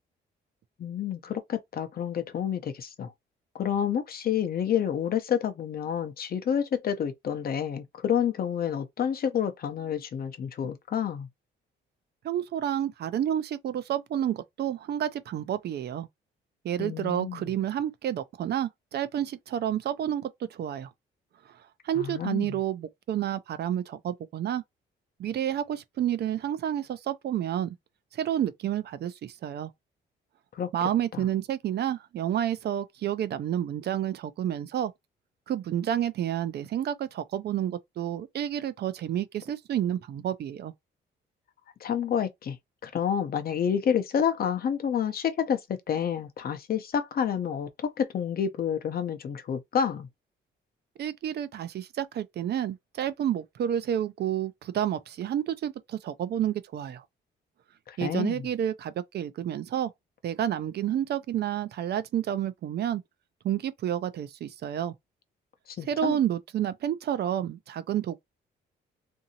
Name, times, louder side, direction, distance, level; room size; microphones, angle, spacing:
voice 1, 0.8-3.1 3.5-11.3 16.8-17.5 22.0-22.6 30.5-30.7 41.8-42.6 42.8-45.6 45.9-50.1 57.9-58.5 65.7-66.2, left 8 dB, 50° left, 0.6 m, -29 dB
voice 2, 12.2-16.1 16.6-20.9 21.8-24.6 25.2-27.8 28.1-29.7 30.7-34.9 35.5-40.7 51.0-57.0 58.0-59.9 60.2-63.0 63.4-64.9 65.9-68.2, right 10 dB, 55° right, 0.4 m, -30 dB
2.7 x 2.6 x 2.7 m
cardioid pair, 90°, 20 cm